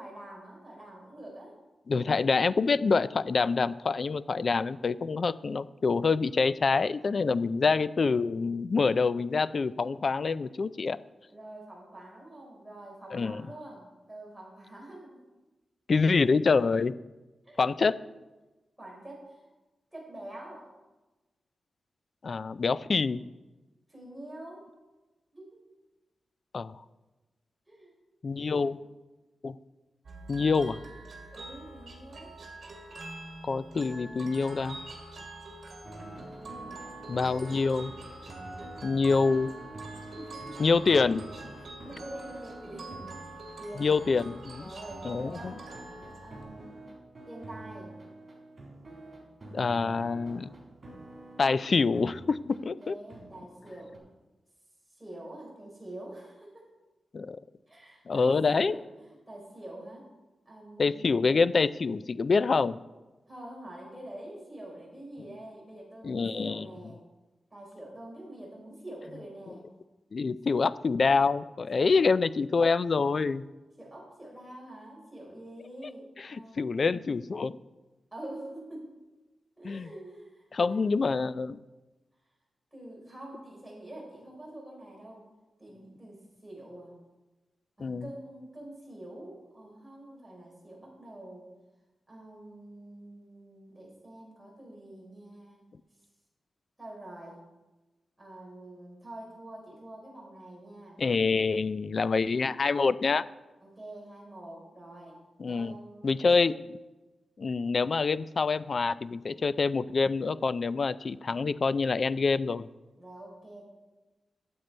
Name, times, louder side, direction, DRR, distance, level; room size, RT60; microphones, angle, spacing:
voice 1, 0.0-1.6 11.3-15.2 17.4-17.7 18.8-19.4 19.9-20.7 23.9-24.7 25.3-25.6 27.7-28.0 28.5-28.7 30.4-30.5 31.3-32.3 36.0-36.9 40.1-40.7 41.6-44.1 44.6-45.6 46.2-46.8 47.3-48.0 52.8-53.9 54.9-56.7 57.7-60.1 60.5-61.2 63.3-67.0 67.5-69.7 71.7-72.0 73.4-76.9 78.1-78.9 79.6-80.8 82.7-85.2 85.6-87.0 87.8-91.5 92.1-95.6 96.8-97.4 98.2-101.0 103.6-105.2 105.5-106.4 113.0-113.7, right 1 dB, 5° right, -3 dB, 3.9 m, -46 dB
voice 2, 1.9-11.0 13.1-13.4 15.9-17.0 17.6-18.0 22.2-23.2 26.5-26.8 28.2-28.8 29.4-29.6 30.3-30.8 33.4-34.8 37.1-37.9 38.8-39.5 40.6-41.2 43.8-44.6 45.0-45.5 49.5-50.5 51.4-53.0 57.1-57.4 58.1-58.8 60.8-62.8 66.0-66.6 70.1-73.4 76.2-77.6 79.6-79.9 80.5-81.6 87.8-88.1 101.0-103.2 105.4-105.7 106.0-106.6 107.4-112.7, left 4 dB, 45° left, 16 dB, 0.3 m, -26 dB
sound 1, 30.0-46.4, right 2 dB, 55° right, 2.3 m, -45 dB
sound 2, 35.8-54.0, right 2 dB, 30° right, 3.7 m, -47 dB
13.0 x 8.1 x 4.4 m, 1.1 s
wide cardioid pair, 150°, 0 cm